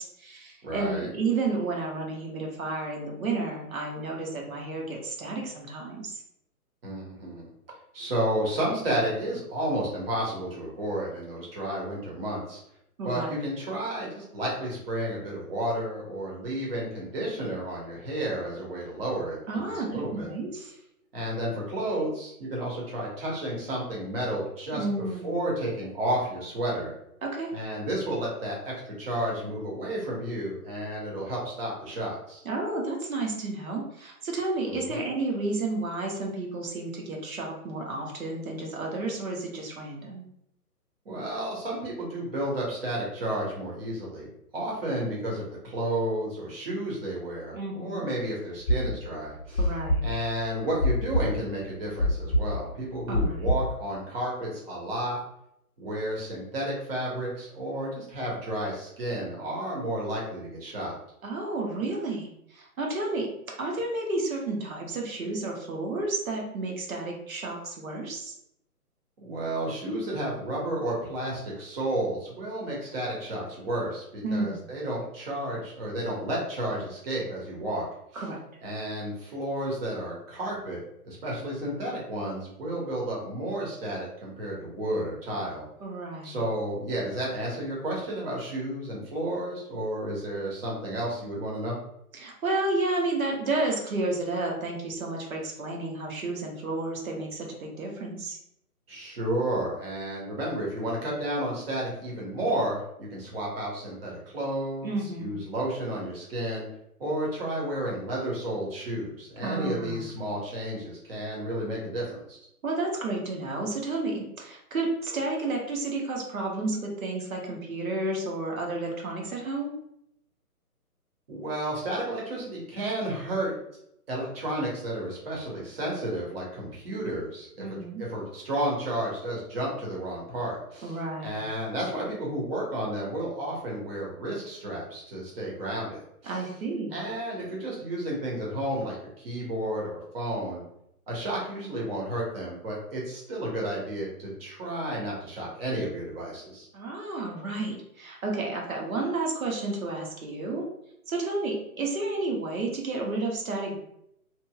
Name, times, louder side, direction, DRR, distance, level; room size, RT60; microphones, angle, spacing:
voice 1, 0.0-6.2 13.0-13.4 19.5-20.7 24.8-25.5 27.2-27.5 32.4-40.2 47.5-48.0 49.6-50.0 53.1-53.5 61.2-63.3 63.6-68.3 74.2-74.6 78.1-78.4 85.8-86.4 92.1-98.4 104.8-105.3 109.4-110.2 112.6-119.8 127.6-128.0 130.8-131.5 136.2-137.0 146.7-150.7 151.1-153.8, right 2 dB, 65° right, 0 dB, 1.0 m, -31 dB
voice 2, 0.6-1.1 6.8-7.5 7.9-12.6 13.0-20.3 21.1-24.8 25.2-26.9 27.5-32.4 34.7-35.0 41.0-44.3 44.5-49.7 50.0-55.2 55.8-61.0 69.2-77.8 78.1-78.2 78.6-85.6 86.2-91.8 98.9-106.7 107.0-112.4 121.3-123.5 124.1-127.7 128.1-131.0 131.2-136.4 136.9-140.6 141.1-146.7, right 1 dB, 40° right, -4 dB, 1.2 m, -32 dB
sound 1, 48.6-53.8, equal, ahead, 0.7 m, -25 dB
3.0 x 2.6 x 2.3 m, 0.75 s
hypercardioid pair, 160°, 46 cm